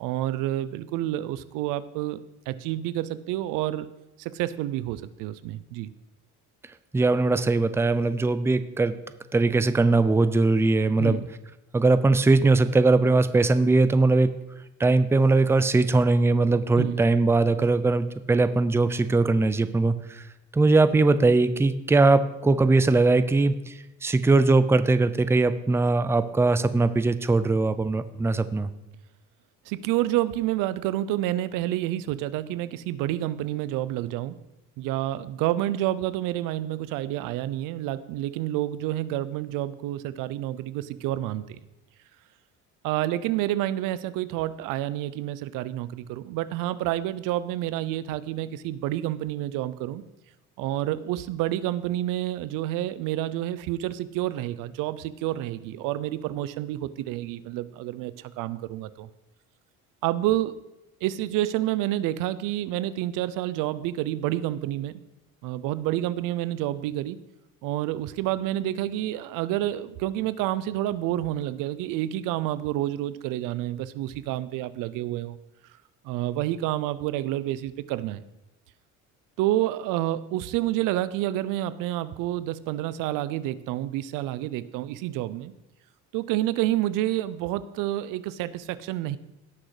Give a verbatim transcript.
और बिल्कुल उसको आप अचीव भी कर सकते हो और सक्सेसफुल भी हो सकते हो उसमें। जी। जी, आपने बड़ा सही बताया मतलब जॉब भी एक कर तरीके से करना बहुत ज़रूरी है। हुँ, मतलब अगर अपन स्विच नहीं हो सकते, अगर अपने पास पैशन भी है तो मतलब एक टाइम पे मतलब एक बार स्विच होनेंगे मतलब थोड़े हुँ, टाइम बाद अगर अगर पहले अपन जॉब सिक्योर करना चाहिए अपन को। तो मुझे आप ये बताइए कि क्या आपको कभी ऐसा लगा है कि सिक्योर जॉब करते-करते कहीं अपना आपका सपना पीछे छोड़ रहे हो आप अपना अपना सपना? सिक्योर जॉब की मैं बात करूँ तो मैंने पहले यही सोचा था कि मैं किसी बड़ी कंपनी में जॉब लग जाऊँ या गवर्नमेंट जॉब का तो मेरे माइंड में कुछ आइडिया आया नहीं है ला- लेकिन लोग जो है गवर्नमेंट जॉब को सरकारी नौकरी को सिक्योर मानते हैं। अ, लेकिन मेरे माइंड में ऐसा कोई थॉट आया नहीं है कि मैं सरकारी नौकरी करूँ, बट हाँ प्राइवेट जॉब में मेरा ये था कि मैं किसी बड़ी कंपनी में जॉब करूँ और उस बड़ी कंपनी में जो है मेरा जो है फ्यूचर सिक्योर रहेगा, जॉब सिक्योर रहेगी और मेरी प्रमोशन भी होती रहेगी, मतलब अगर मैं अच्छा काम करूँगा तो। अब इस सिचुएशन में मैंने देखा कि मैंने तीन चार साल जॉब भी करी बड़ी कंपनी में। अ, बहुत बड़ी कंपनी में मैंने जॉब भी करी और उसके बाद मैंने देखा कि अगर क्योंकि मैं काम से थोड़ा बोर होने लग गया था कि एक ही काम आपको रोज़-रोज़ करे जाना है, बस उसी काम पे आप लगे हुए हो। अ, वही काम आपको रेगुलर बेसिस पे करना है। तो अ, उससे मुझे लगा कि अगर मैं अपने आप को दस पंद्रह साल आगे देखता हूँ, बीस साल आगे देखता हूँ इसी जॉब में, तो कहीं न कहीं मुझे बहुत एक सैटिस्फैक्शन नहीं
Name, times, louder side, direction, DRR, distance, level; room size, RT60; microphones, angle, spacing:
voice 1, 0.0-2.2 2.5-3.9 4.2-5.9 11.0-11.2 16.8-17.0 29.7-34.4 34.8-41.6 42.8-50.0 50.6-59.1 60.0-60.6 61.0-65.0 65.4-67.2 67.6-75.4 76.0-78.2 79.4-85.5 86.1-89.2, right 14 dB, 90° right, 15 dB, 0.7 m, -29 dB
voice 2, 6.9-9.0 9.3-11.2 11.7-14.3 14.8-20.3 20.5-23.7 24.0-28.7, right 3 dB, 10° right, 12 dB, 0.5 m, -21 dB
17.0 x 6.5 x 5.0 m, 0.93 s
cardioid pair, 135°, 31 cm